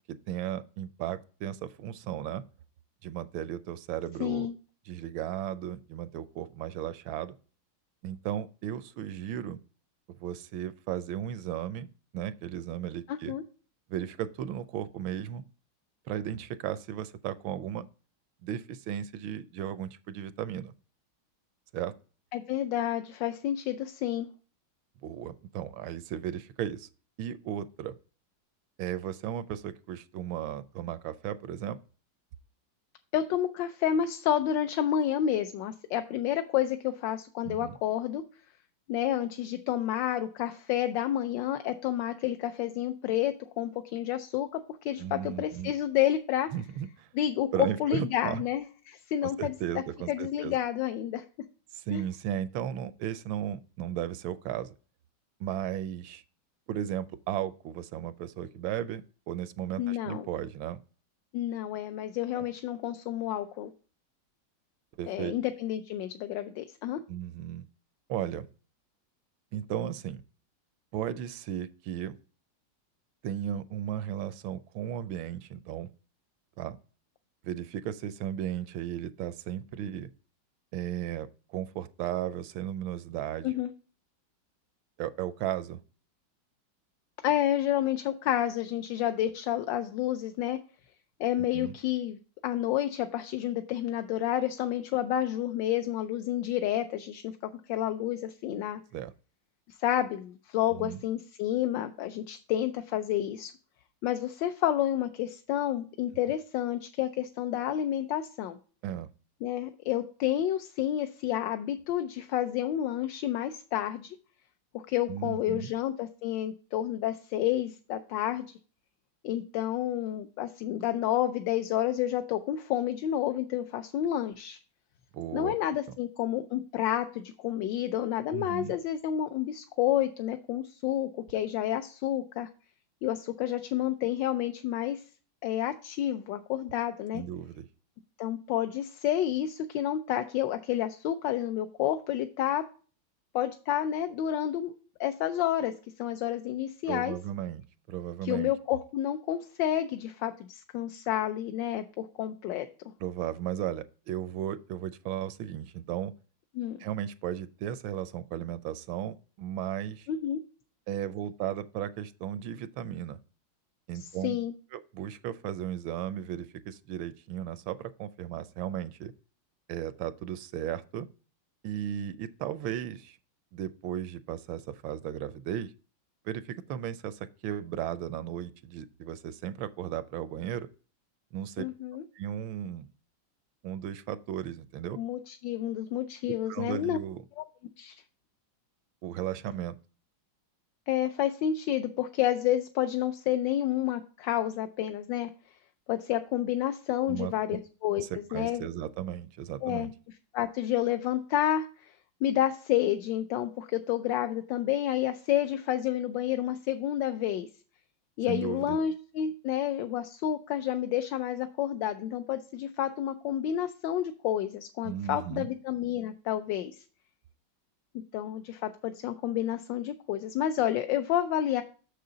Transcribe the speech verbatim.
que tenha impacto, tem essa função, né, de manter ali o teu cérebro Sim. desligado, de manter o corpo mais relaxado. Então eu sugiro você fazer um exame, né, aquele exame ali que Aham. verifica tudo no corpo mesmo, para identificar se você está com alguma deficiência de de algum tipo de vitamina, certo? É verdade, faz sentido sim. Boa. Então, aí você verifica isso. E outra, eh, você é uma pessoa que costuma tomar café, por exemplo? Eu tomo café, mas só durante a manhã mesmo, ass é a primeira coisa que eu faço quando eu Uhum. acordo, né, antes de tomar o café da manhã, é tomar aquele cafezinho preto com um pouquinho de açúcar, porque de fato eu Uhum. preciso dele pra li o Para corpo ligar, informar. né, Com senão tá des tá certeza, com fica certeza. desligado ainda. Sim, sim. É, então não esse não não deve ser o caso. Mas, por exemplo, álcool, você é uma pessoa que bebe? Ou nesse momento acho que nem Não. pode, né? Não, é, mas eu Tá. realmente não consumo álcool. Eh, Perfeito. independentemente da gravidez. Aham. Uhum. Olha, então assim, pode ser que tenha uma relação com o ambiente então, tá? Verifica se esse ambiente aí ele tá sempre, eh, confortável, sem luminosidade. Uhum. É é o caso? É, geralmente é o caso, a gente já deixa as luzes, né, é meio Uhum. que à noite, a partir de um determinado horário, é somente o abajur mesmo, a luz indireta, a gente não fica com aquela luz, assim, na Certo. sabe, logo Uhum. assim em cima, a gente tenta fazer isso. Mas você falou em uma questão Uhum. interessante, que é a questão da alimentação, Hã. né. Eu tenho sim esse hábito de fazer um lanche mais tarde, porque eu com eu Uhum. janto, assim, em torno das seis da tarde, então, assim, dá nove, dez horas eu já tô com fome de novo, então eu faço um lanche. Não Boa, é nada então. assim como um prato de comida ou nada mais, Uhum. às vezes é uma um biscoito, né, com suco, que aí já é açúcar, e o açúcar já te mantém realmente mais, eh, ativo, acordado, Sem né. dúvidas. Então pode ser isso que não tá que eu aquele açúcar ali no meu corpo, ele tá pode estar, né, durando essas horas, que são as horas iniciais, Provavelmente, que o meu provavelmente. corpo não consegue de fato descansar ali, né, por completo. Provável. Mas olha, eu vou eu vou te falar o seguinte, então, Hum. realmente pode ter essa relação com a alimentação, mas Uhum. é voltada pra questão de vitamina. Então Sim. busca busca fazer um exame, verifica isso direitinho, né, só pra confirmar se realmente, eh, tá tudo certo. E e talvez, depois de passar essa fase da gravidez, verifica também se essa quebrada na noite de de você sempre acordar pra ir ao banheiro, não seja Uhum. também um um dos fatores, O entendeu? motivo, um dos motivos, né. Quebrando ali Não, o realmente. o relaxamento. É, faz sentido, porque às vezes pode não ser nenhuma causa apenas, né, pode ser a combinação de Uma várias coisas, consequência, né. exatamente, É, exatamente. o fato de eu levantar, me dá sede, então, porque eu tô grávida também, aí a sede faz eu ir no banheiro uma segunda vez. E Sem aí o dúvidas. lanche, né, o açúcar já me deixa mais acordada, então pode ser de fato uma combinação de coisas, com a falta da Uhum. vitamina, talvez. Então, de fato, pode ser uma combinação de coisas. Mas olha, eu vou avaliar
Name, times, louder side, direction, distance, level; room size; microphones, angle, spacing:
voice 1, 0.1-2.4 3.0-4.5 4.9-7.3 8.0-9.6 10.1-11.9 12.1-13.3 13.9-15.4 16.1-17.9 18.4-20.7 21.7-21.9 25.0-26.9 27.2-28.0 28.8-31.8 37.4-37.8 45.0-45.7 46.5-47.1 47.5-48.4 49.2-50.5 51.7-54.7 55.4-56.2 56.7-60.8 62.3-62.5 65.0-65.3 67.1-67.7 68.1-68.5 69.5-70.2 70.9-72.2 73.2-75.9 76.6-76.8 77.4-80.1 80.7-83.5 85.0-85.8 91.5-91.7 98.9-99.1 100.8-101.0 108.8-109.1 115.1-115.7 125.1-125.6 128.3-128.8 137.1-137.7 146.9-148.5 153.0-156.1 156.8-160.1 160.9-163.2 163.9-164.4 164.7-169.1 169.7-171.1 171.6-173.2 173.5-175.7 176.2-180.7 181.3-181.6 182.2-182.9 183.6-185.0 186.5-187.2 189.0-189.8 197.1-197.3 198.0-199.9 208.3-208.8 214.8-215.5, right 11 dB, 80° right, 1.3 m, -35 dB
voice 2, 4.2-4.5 13.1-13.4 22.3-24.3 33.1-38.2 38.9-44.5 44.8-46.5 47.1-49.5 50.1-51.2 51.9-52.0 59.8-60.3 61.3-63.7 65.1-67.0 83.4-83.7 87.2-90.6 91.2-97.3 97.7-98.8 99.8-103.5 104.0-108.6 109.4-114.2 114.9-118.5 119.2-124.6 125.3-132.5 133.0-135.0 135.4-137.2 138.2-142.6 143.3-144.7 145.0-147.1 148.2-152.7 156.6-156.8 160.1-160.4 163.9-164.5 181.6-182.0 185.0-187.0 187.4-187.5 187.8-188.0 190.9-195.3 195.9-198.6 199.6-199.9 200.3-201.9 202.2-207.5 208.2-216.8 218.1-221.6, left 11 dB, 75° left, 1.2 m, -30 dB
6.7 x 6.7 x 3.8 m
omnidirectional pair, 2.2 m